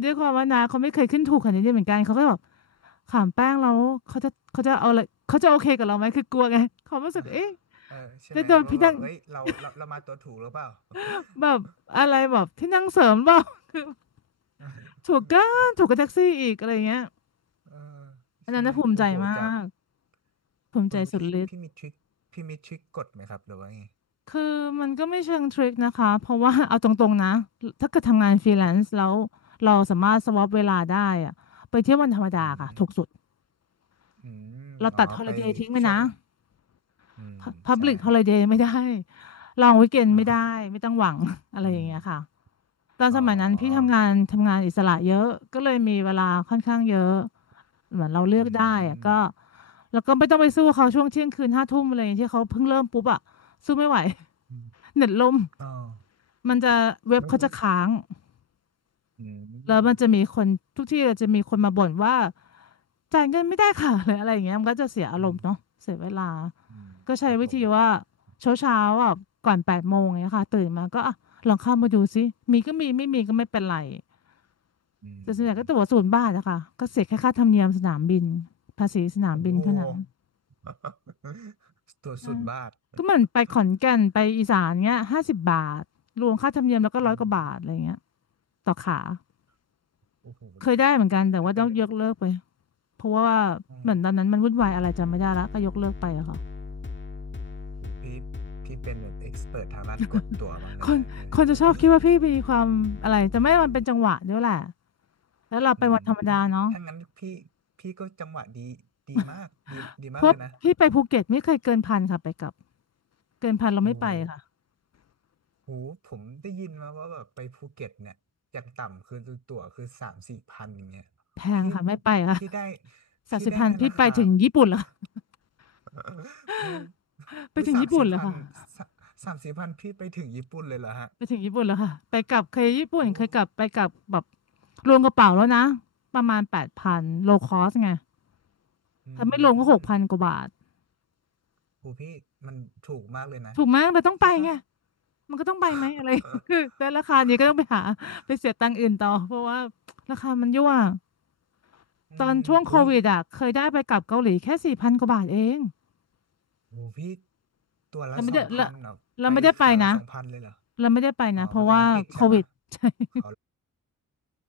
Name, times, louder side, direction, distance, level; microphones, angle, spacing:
voice 1, 0.0-2.4 3.1-7.6 8.3-9.1 11.0-13.9 15.1-17.1 18.5-19.7 20.7-21.5 24.3-29.3 29.6-31.3 31.7-33.1 34.8-36.1 37.4-42.2 43.0-47.3 47.9-49.3 49.9-53.2 53.7-54.1 55.0-55.5 56.4-58.0 59.7-62.3 63.1-65.6 65.9-66.5 67.1-68.0 68.4-71.1 71.4-74.0 75.3-78.5 78.8-80.0 82.3-82.5 83.0-85.8 86.2-88.0 88.7-89.2 90.6-92.4 93.0-96.4 100.8-104.7 105.5-106.8 109.2-109.3 109.8-109.9 110.2-110.3 110.6-112.5 113.4-114.4 121.4-122.4 123.3-124.8 126.5-126.8 127.3-128.3 131.3-134.2 134.8-135.8 136.1-138.0 139.2-140.5 143.6-144.6 145.3-146.2 146.5-149.7 150.1-151.0 152.2-155.7 158.2-158.7 159.2-160.0 160.8-162.4 162.8-162.9, left 8 dB, 50° left, 0.5 m, -22 dB
voice 2, 7.1-7.5 7.9-11.4 14.6-14.9 15.2-15.7 17.7-18.2 18.6-19.5 20.9-21.9 22.3-23.9 32.4-32.8 34.2-36.1 37.2-38.1 40.1-40.4 41.6-42.1 43.1-43.9 48.4-49.1 54.5-54.7 55.6-56.0 57.2-57.5 59.2-59.9 65.2-65.5 66.7-67.7 75.0-75.7 79.3-80.0 80.6-81.7 82.0-83.0 87.0-87.5 90.2-90.6 91.4-91.7 93.7-94.1 97.8-98.3 98.6-101.8 105.8-106.4 106.7-107.5 107.8-110.5 113.8-114.3 115.7-118.1 118.5-121.1 121.5-122.0 122.4-124.3 124.7-124.9 125.9-126.9 127.2-128.5 128.7-131.1 133.0-133.3 139.1-139.9 141.8-143.6 144.4-144.5 145.7-145.9 146.2-146.7 147.2-147.4 152.1-152.9 156.7-157.2 157.9-159.0 159.3-160.6 161.4-162.4 163.2-163.3, right 5 dB, 60° right, 4.7 m, -39 dB
sound 1, 94.6-103.8, left 4 dB, 35° left, 1.7 m, -36 dB
wide cardioid pair, 150°, 33 cm